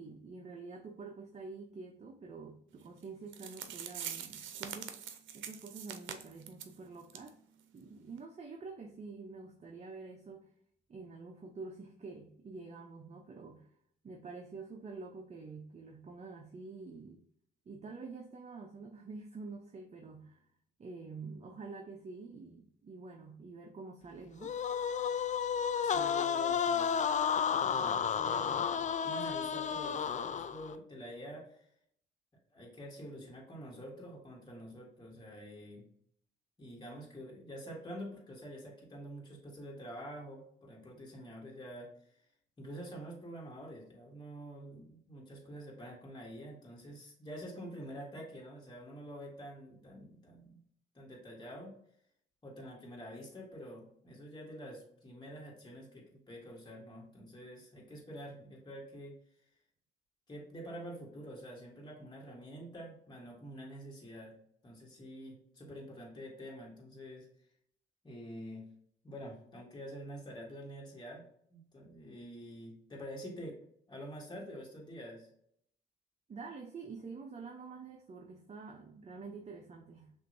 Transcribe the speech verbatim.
y en realidad tu cuerpo está ahí quieto, pero tu conciencia está en otro lado, ¿no? Entonces, estas cosas a mí me parecen súper locas. Y, y no sé, yo creo que sí me gustaría ver eso en algún futuro, si es que llegamos, ¿no? Pero me pareció súper loco que, que lo expongan así y, y tal vez ya estén avanzando con eso, no sé, pero eh, ojalá que sí y, y bueno, y ver cómo sale, ¿no? El ayer hay que ver si evoluciona con nosotros o contra nosotros, o sea, eh, y digamos que ya está actuando porque, o sea, ya está quitando muchos puestos de trabajo, por ejemplo, diseñadores ya, incluso son los programadores, ya uno, muchas cosas se pasan con la I A, entonces ya ese es como un primer ataque, ¿no? O sea, uno no lo ve tan, tan, tan, tan detallado o tan a primera vista, pero eso ya es de las primeras acciones que, que puede causar, ¿no? Entonces hay que esperar, hay que esperar que, que depara para el futuro, o sea, siempre la como una herramienta, más no como una necesidad. Entonces sí, súper importante el tema. Entonces, eh, bueno, tengo que hacer unas tareas de la universidad. Entonces, y ¿te parece si te hablo más tarde o estos días? Dale, sí, y seguimos hablando más de esto porque está realmente interesante.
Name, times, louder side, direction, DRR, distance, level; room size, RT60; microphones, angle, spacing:
voice 1, 0.0-5.0 5.3-7.4 7.7-10.5 10.9-13.7 14.0-17.2 17.7-20.4 20.8-24.6 76.3-80.1, right 4 dB, 35° right, 3 dB, 0.7 m, -47 dB
sound 1, 3.0-3.1 3.3-6.7 7.1-7.3 7.6-7.7 8.2-8.3, right 9 dB, 75° right, 0.7 m, -44 dB
sound 2, 24.4-30.8, left 7 dB, 40° left, 0.4 m, -32 dB
voice 2, 25.8-26.9 27.7-28.7 29.0-31.7 32.5-35.9 36.6-41.9 42.6-50.6 50.9-51.7 52.4-59.1 60.3-64.3 64.6-67.3 68.0-68.7 69.0-71.2 71.5-73.6 73.9-75.3, equal, 20° left, -2 dB, 1.5 m, -47 dB
6.2 x 2.7 x 2.7 m, 0.67 s
cardioid pair, 90°, 20 cm